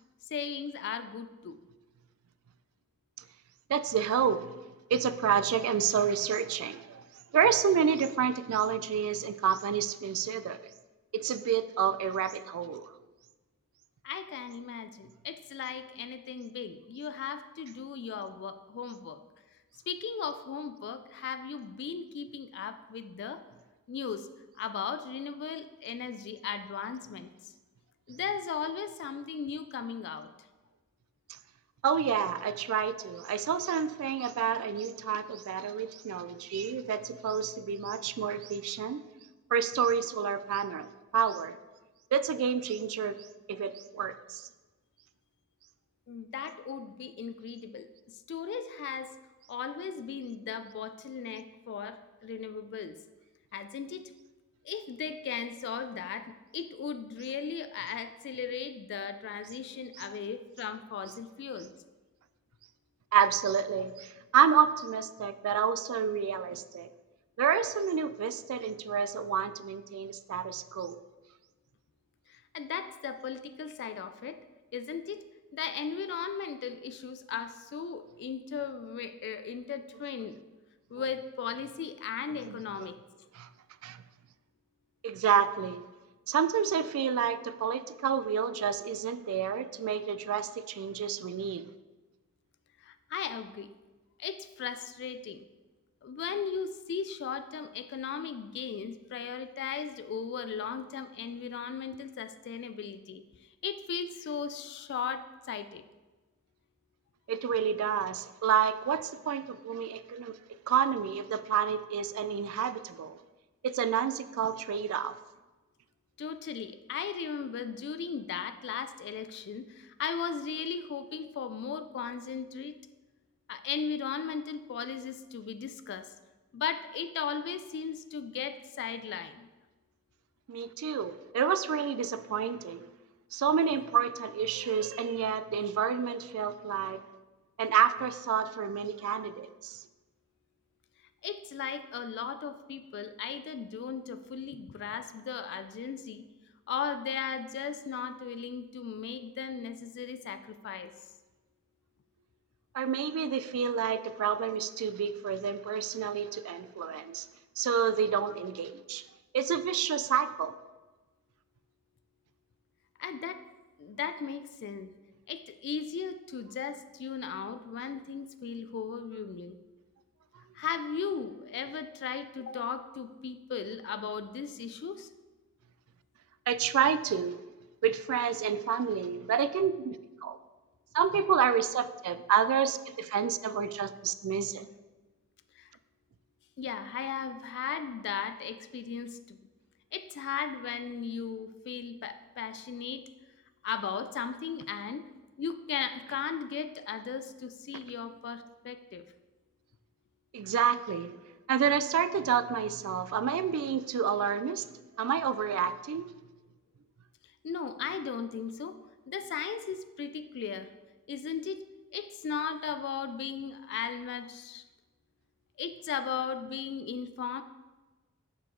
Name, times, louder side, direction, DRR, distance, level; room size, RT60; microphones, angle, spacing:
voice 1, 0.3-1.6 14.0-19.2 19.9-23.4 23.9-24.3 24.6-27.3 28.1-30.3 46.1-47.9 48.3-49.2 49.5-53.0 53.5-54.1 54.6-61.7 72.3-74.4 74.7-75.2 75.5-80.4 80.9-82.9 92.8-93.7 94.2-95.4 96.0-103.2 103.6-105.8 116.2-122.8 123.5-126.1 126.5-129.5 141.2-146.2 146.7-150.9 163.0-163.4 163.8-164.9 165.3-169.6 170.5-175.1 185.6-185.7 186.6-189.4 189.9-193.0 193.6-195.0 195.4-199.0 207.4-208.8 209.1-210.7 211.1-211.6 211.9-214.6 215.6-217.4, left 7 dB, 55° left, 11 dB, 0.3 m, -37 dB
voice 2, 3.7-4.5 4.9-7.0 7.3-10.6 11.1-12.9 31.8-39.0 39.5-41.6 42.1-44.5 63.1-66.9 67.4-71.0 82.5-82.6 83.4-83.5 83.8-84.0 85.0-85.8 86.3-91.7 107.3-110.4 110.7-113.2 113.6-115.2 130.5-132.9 133.3-137.0 137.6-139.8 152.7-157.3 157.6-159.0 159.3-160.5 176.5-177.3 177.8-180.0 180.2-180.4 180.9-184.6 200.3-201.1 201.5-204.6 205.0-206.1, right 8 dB, 75° right, 14 dB, 0.3 m, -29 dB
7.0 x 4.7 x 3.7 m, 1.2 s
head